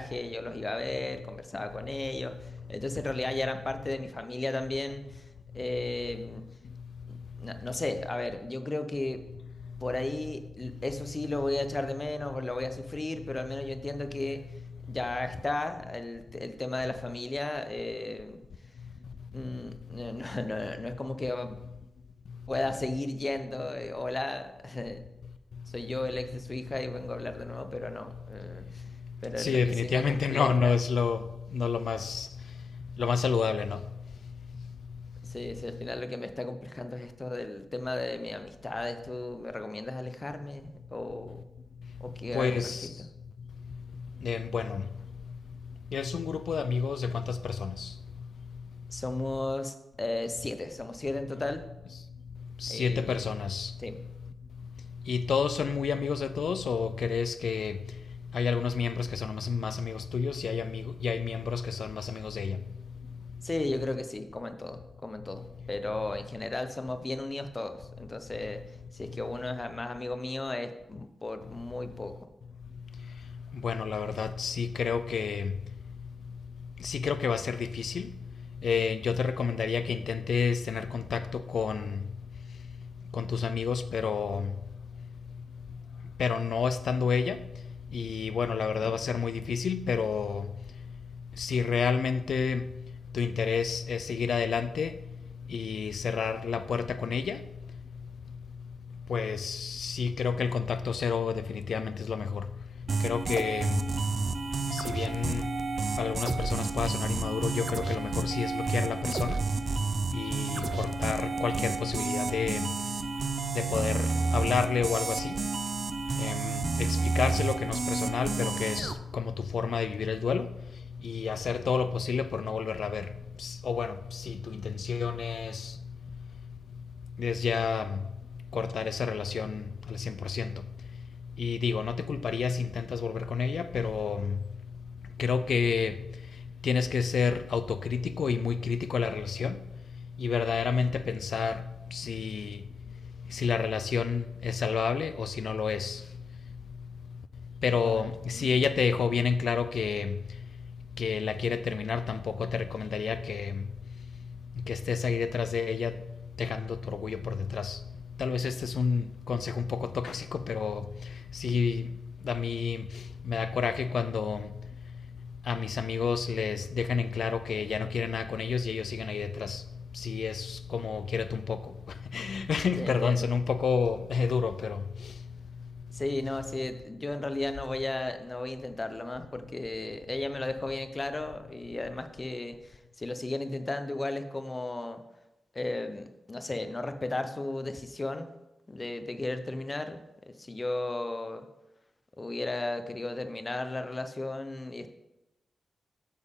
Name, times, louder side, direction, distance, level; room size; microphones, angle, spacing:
voice 1, 0.0-5.2 5.5-6.4 7.4-9.2 9.8-14.4 14.9-18.4 19.3-21.6 22.5-25.0 25.7-28.9 29.2-30.0 30.3-30.7 35.2-41.4 42.0-42.9 48.9-51.7 52.7-53.3 53.8-54.0 63.4-68.6 68.9-72.1 88.8-88.9 110.4-110.8 147.9-148.0 148.4-148.5 172.8-173.3 175.9-185.0 185.5-188.3 188.7-191.5 192.2-194.9, left 2 dB, 25° left, 0.6 m, -35 dB
voice 2, 29.4-31.2 31.5-32.3 33.0-33.8 42.3-42.9 44.2-44.8 45.9-47.4 47.6-47.9 52.6-53.7 55.1-57.7 58.3-62.6 73.6-75.5 76.8-78.1 78.6-81.9 83.2-84.4 86.2-87.4 87.9-90.4 91.4-92.6 93.1-94.9 95.5-97.4 99.1-101.3 101.7-102.3 103.0-103.7 104.7-105.4 106.0-109.4 110.1-112.6 113.6-114.1 114.3-115.3 116.2-116.9 117.2-119.2 119.5-120.5 121.0-123.0 123.4-123.9 124.9-125.5 127.2-127.8 128.5-129.6 130.0-130.4 131.4-134.2 135.2-135.9 136.6-139.5 140.2-141.5 141.9-142.5 143.3-146.0 147.6-150.1 151.0-152.2 152.5-153.5 154.7-155.9 156.4-156.6 156.9-157.8 158.2-160.8 161.4-161.8 162.3-162.8 163.3-164.4 165.5-169.6 170.0-170.5 170.7-171.6 172.1-174.8, left 6 dB, 80° left, 0.3 m, -29 dB
sound 1, 102.9-118.9, right 4 dB, 45° right, 0.5 m, -31 dB
8.1 x 7.0 x 3.6 m
wide cardioid pair, 170°, 0 cm